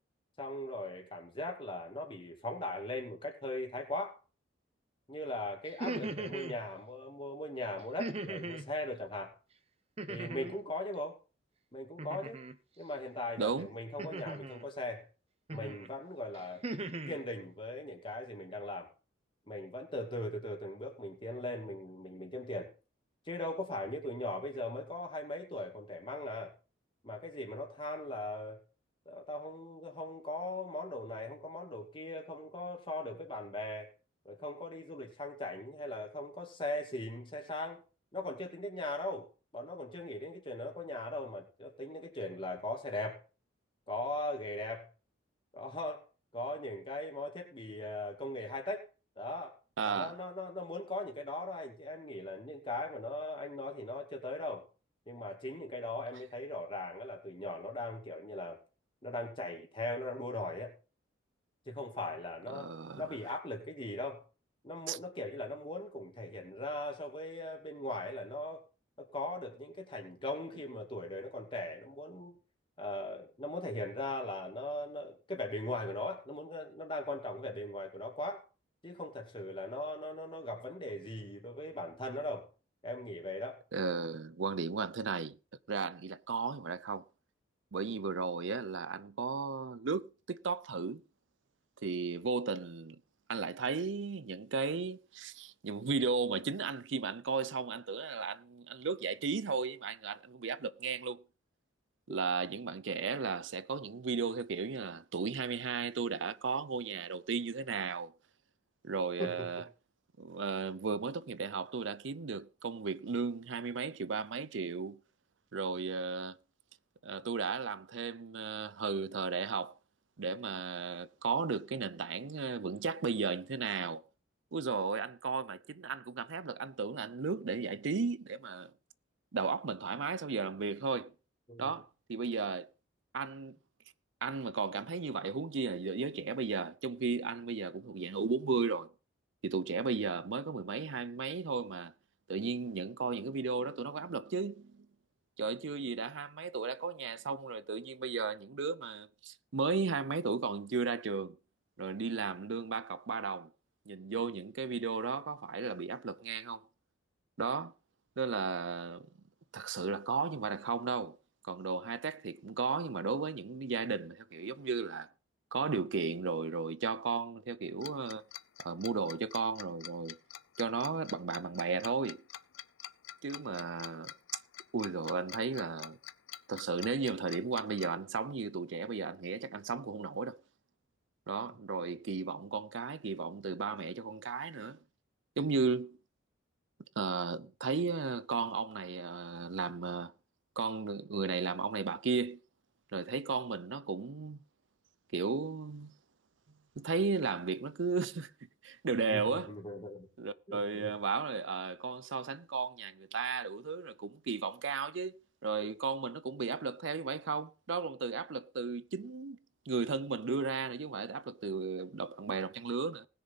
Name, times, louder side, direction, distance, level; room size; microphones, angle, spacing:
voice 1, 0.4-4.2 5.1-9.3 10.1-11.2 11.7-12.4 12.8-15.1 15.5-16.6 17.1-18.9 19.5-22.7 23.3-26.5 27.0-28.6 29.1-33.9 34.2-37.8 38.1-43.2 43.9-44.9 45.5-46.1 46.3-48.9 49.2-49.6 49.8-54.7 55.1-58.6 59.0-60.7 61.7-62.7 63.0-64.2 64.6-68.6 69.0-72.3 72.8-78.4 78.8-82.5 82.8-83.6 102.1-102.2 109.2-109.5 131.5-131.8 181.8-182.0 199.1-200.1 200.5-200.9, left 1 dB, 25° left, 2.5 m, -39 dB
sound 1, 5.7-6.6 8.0-8.7 10.0-10.6 12.0-12.6 14.0-14.6 15.5-15.9 16.3-17.2, right 2 dB, 30° right, 0.8 m, -39 dB
voice 2, 13.4-13.7 49.8-50.2 62.5-63.0 64.9-65.0 83.7-85.4 85.7-87.0 87.7-91.0 91.8-93.0 93.3-101.2 102.1-108.1 108.8-109.6 110.2-115.0 115.5-116.4 117.0-119.7 120.2-124.0 124.5-128.7 129.3-131.1 131.6-132.7 133.1-133.6 134.2-138.9 139.4-141.9 142.3-144.9 145.4-151.4 151.8-153.5 153.9-156.6 157.4-157.7 158.2-159.1 159.5-161.2 161.5-165.1 165.5-168.2 168.6-170.2 170.6-172.2 173.2-174.1 174.7-176.0 176.5-180.4 181.3-184.8 185.4-186.0 187.0-190.1 190.6-192.4 192.9-194.4 195.1-195.9 196.8-198.3 198.6-199.5 200.2-205.1 205.4-209.4 209.7-213.1, right 5 dB, 75° right, 0.6 m, -35 dB
Tick-tock, 167.8-177.9, left 12 dB, 85° left, 0.5 m, -46 dB
19.5 x 6.9 x 4.1 m
head